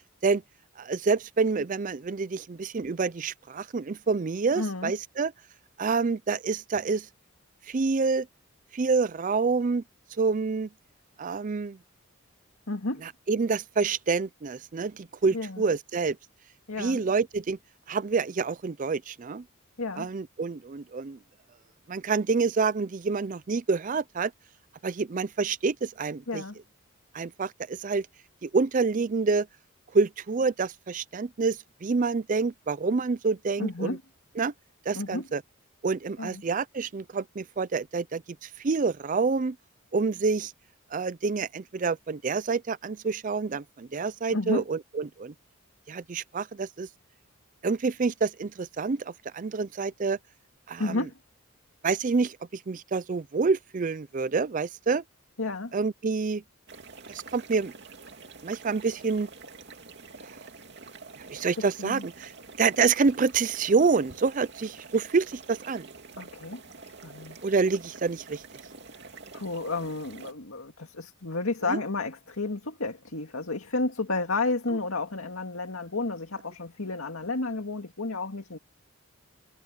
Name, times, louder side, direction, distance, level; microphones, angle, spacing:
voice 1, 0.8-5.3 5.8-7.1 7.7-8.3 8.7-9.8 10.2-10.7 11.2-11.8 13.0-16.2 16.8-17.6 17.9-19.4 20.0-21.2 21.9-24.3 24.8-26.4 27.1-28.1 28.4-29.5 29.9-34.0 34.4-34.5 34.9-35.4 35.8-39.6 39.9-40.5 40.9-45.3 45.9-46.9 47.6-50.2 50.7-51.0 51.8-52.4 52.7-55.0 55.7-56.4 57.1-57.7 58.4-59.3 61.3-62.3 62.6-65.9 67.4-68.4 71.7-71.8, right 4 dB, 40° right, 0.4 m, -27 dB
voice 2, 4.5-4.9 12.7-13.0 15.3-15.6 16.7-17.0 19.8-20.1 26.3-26.6 33.6-34.0 34.9-35.3 36.2-36.4 44.3-44.6 50.8-51.1 55.4-55.7 61.6-62.1 66.1-67.5 69.3-78.6, left 3 dB, 85° left, 2.2 m, -32 dB
sound 1, 56.7-70.3, right 4 dB, 55° right, 2.7 m, -47 dB
head